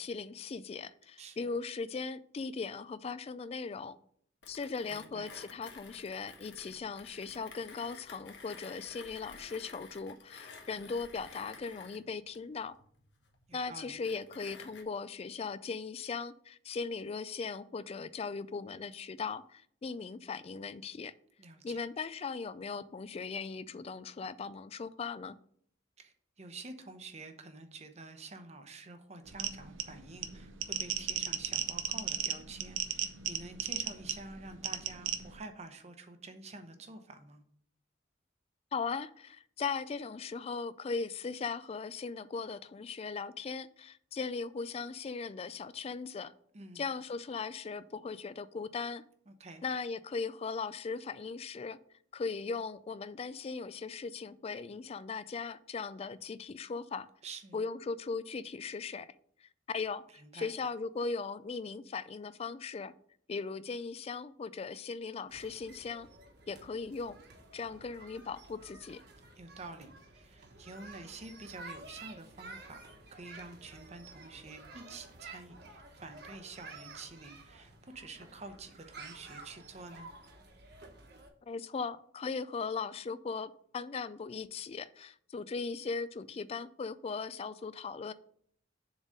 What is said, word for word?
细零细节，比如时间、地点和发生的内容。试着联合其他同学一起向学校更高层或者心理老师求助，人多表达更容易被听到。那其有道理。实也可以通过学校建议箱、心理热线或者教育部门的渠道匿名反映问题。了解。你们班上有没有同学愿意主动出来帮忙说话呢？有些同学可能觉得向老师或家长反映会被贴上小报告的标签，你能介绍一下让大家不害怕说出真相的做法吗？好啊，在这种时候可以私下和信得过的同学聊天，建立互相信任的小圈子，这嗯样说出来时不会觉得孤单。，OK。那也可以和老师反映时，可以用“我们担心有些事情会影响大家”这样的集体说法，不是。用说出具体是谁。还有，学明白。校如果有匿名反映的方式，比如建议箱或者心理老师信箱，也可以用，这样更容易保护自己。有道理。有哪些比较有效的方法可以让全班同学一起参与反对校园欺凌，不只是靠几个同学去做呢？没错，可以和老师或班干部一起组织一些主题班会或小组讨论，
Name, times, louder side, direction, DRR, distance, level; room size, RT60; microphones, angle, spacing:
voice 1, 0.0-4.0 4.5-12.8 13.5-21.1 21.6-25.4 38.7-46.3 46.8-49.0 49.6-51.8 52.1-57.1 57.5-59.1 59.4-62.9 63.3-66.1 66.5-67.2 67.5-69.0 81.4-88.1, left 4 dB, 30° left, 16 dB, 0.3 m, -38 dB
voice 2, 1.2-1.5 4.9-5.3 13.5-14.0 21.4-21.8 26.0-37.4 46.5-46.8 49.3-49.6 57.2-57.6 60.1-60.5 69.4-72.8 73.1-80.1, right 3 dB, 35° right, 7 dB, 0.8 m, -48 dB
Mechanisms, 4.4-14.8, left 4 dB, 65° left, 1.2 m, -53 dB
sound 1, 29.3-35.4, right 9 dB, 85° right, 0.8 m, -36 dB
Day Kids On The Swings, 65.3-81.3, right 3 dB, 55° right, 1.4 m, -52 dB
7.1 x 4.0 x 6.4 m, 0.63 s
head